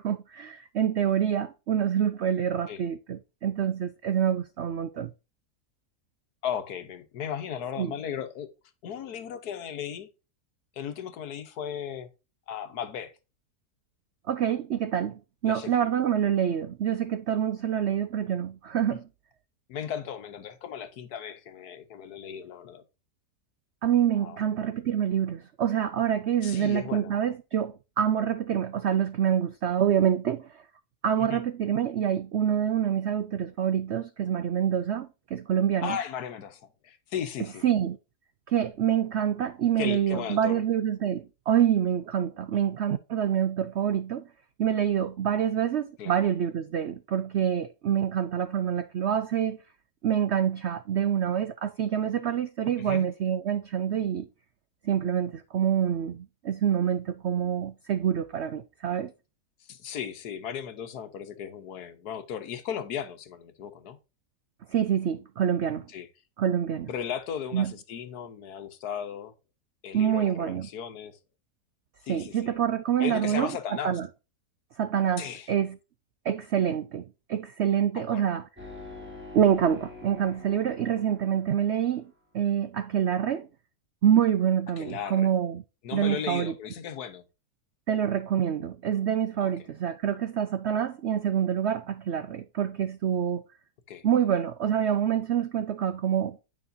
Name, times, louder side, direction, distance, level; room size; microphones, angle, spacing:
voice 1, 0.0-5.1 7.8-7.9 14.3-19.1 23.8-30.6 31.0-36.0 37.6-38.0 38.5-44.2 44.6-49.6 50.0-54.3 54.8-59.1 64.7-65.9 66.4-66.9 67.5-67.7 69.9-70.7 72.1-74.1 74.8-75.8 76.2-78.4 79.3-83.5 84.0-85.6 85.9-86.5 87.9-93.4 94.0-96.4, right 9 dB, 70° right, 0.6 m, -26 dB
voice 2, 6.4-8.5 8.8-10.1 10.8-12.1 12.5-13.1 15.4-15.7 19.7-22.8 24.2-24.4 26.4-27.1 31.2-31.4 35.8-37.6 39.8-40.6 46.0-46.2 52.8-53.0 59.6-64.0 65.9-66.1 66.9-69.3 69.8-71.2 72.0-72.6 73.0-74.0 75.2-75.5 77.9-78.3 84.8-85.3 85.8-87.2 89.4-89.5 93.9-94.0, left 8 dB, 70° left, 1.4 m, -36 dB
sound 1, 78.6-82.0, left 2 dB, 5° right, 3.2 m, -45 dB
9.3 x 5.7 x 2.6 m
omnidirectional pair, 1.8 m